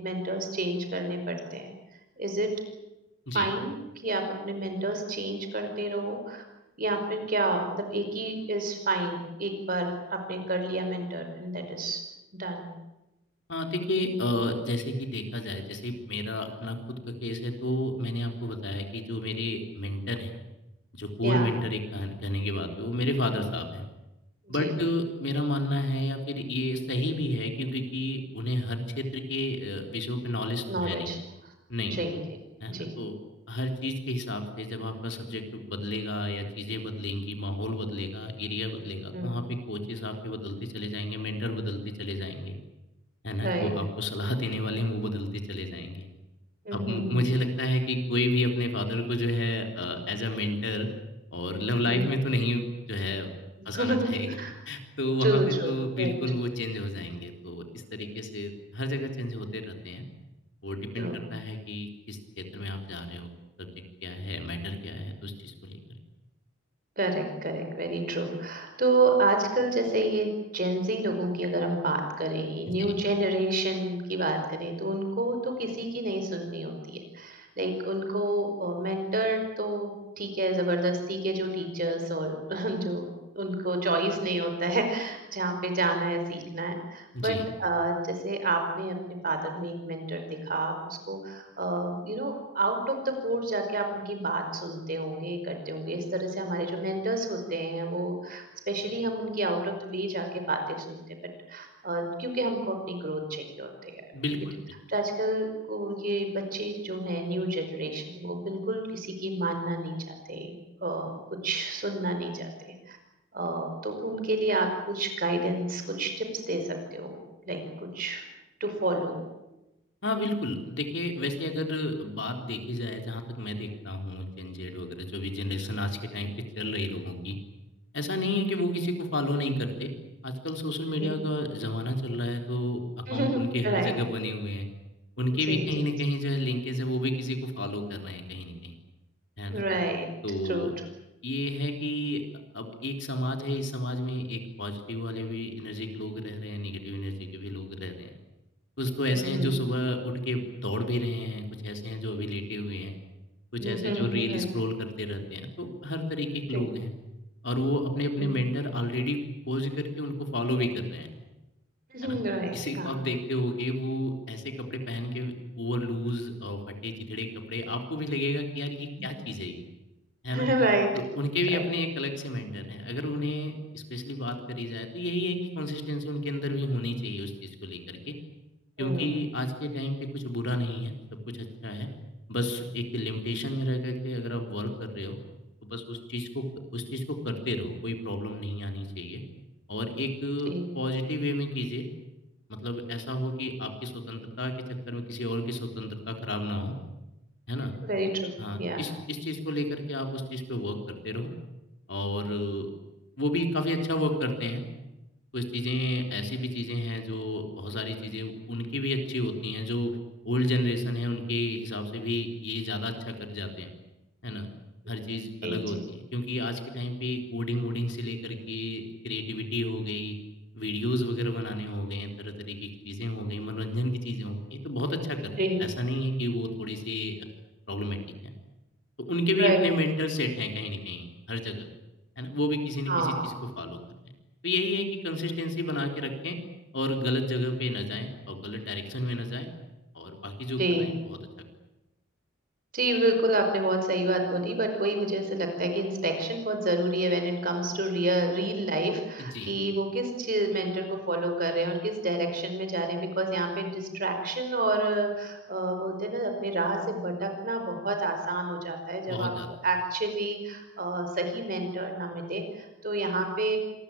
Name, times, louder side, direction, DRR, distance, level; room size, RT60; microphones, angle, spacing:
voice 1, 0.0-1.7 2.2-2.5 3.3-3.8 4.0-6.4 6.8-12.0 12.4-12.7 21.2-21.5 24.5-24.7 30.7-31.2 31.9-32.2 32.7-32.9 39.1-39.3 43.4-43.7 46.6-47.2 51.9-52.0 53.6-54.5 55.2-56.1 61.0-61.2 67.0-89.0 89.2-101.0 101.5-104.0 104.9-111.2 111.4-113.0 113.3-117.2 117.5-118.2 118.6-119.2 131.0-131.2 133.1-133.9 135.5-135.8 139.5-140.1 140.4-140.7 149.1-149.5 153.6-154.5 156.5-156.6 158.2-158.4 161.9-163.0 169.0-169.1 170.3-170.9 171.5-171.6 178.8-179.1 190.5-190.7 197.8-198.8 215.4-215.6 225.4-225.6 229.4-229.7 232.9-233.3 240.6-240.9 242.7-259.3 259.6-263.6, right 2 dB, 45° right, 6 dB, 5.2 m, -29 dB
voice 2, 13.5-16.8 17.1-20.3 20.9-23.8 24.5-31.1 31.7-32.0 32.6-33.2 33.5-42.5 43.2-46.1 46.7-50.9 51.3-53.3 53.7-54.3 54.7-57.6 57.9-60.0 60.6-63.3 63.6-63.7 64.0-65.8 72.8-72.9 87.1-87.4 104.1-104.6 120.0-126.3 126.6-127.4 127.9-129.9 130.2-132.8 133.1-134.7 135.2-138.8 139.4-139.6 140.2-140.7 141.2-142.2 142.5-148.1 148.8-153.0 153.5-156.9 157.4-159.2 159.4-161.1 162.0-162.2 162.5-169.6 170.2-170.5 171.2-178.2 178.8-181.0 181.3-181.9 182.3-185.2 185.6-186.4 186.7-189.2 189.7-191.9 192.6-194.5 194.9-196.8 197.5-197.7 198.4-201.3 201.9-202.7 203.2-204.6 205.3-209.9 210.2-213.7 214.2-214.5 214.9-220.2 220.5-227.2 227.7-228.0 228.2-228.3 229.1-231.7 232.2-233.8 234.4-236.4 236.7-239.5 239.9-241.2 249.2-249.5 259.1-259.5, left 1 dB, 70° left, 5 dB, 3.9 m, -31 dB
26.5 x 21.5 x 9.0 m, 0.95 s
head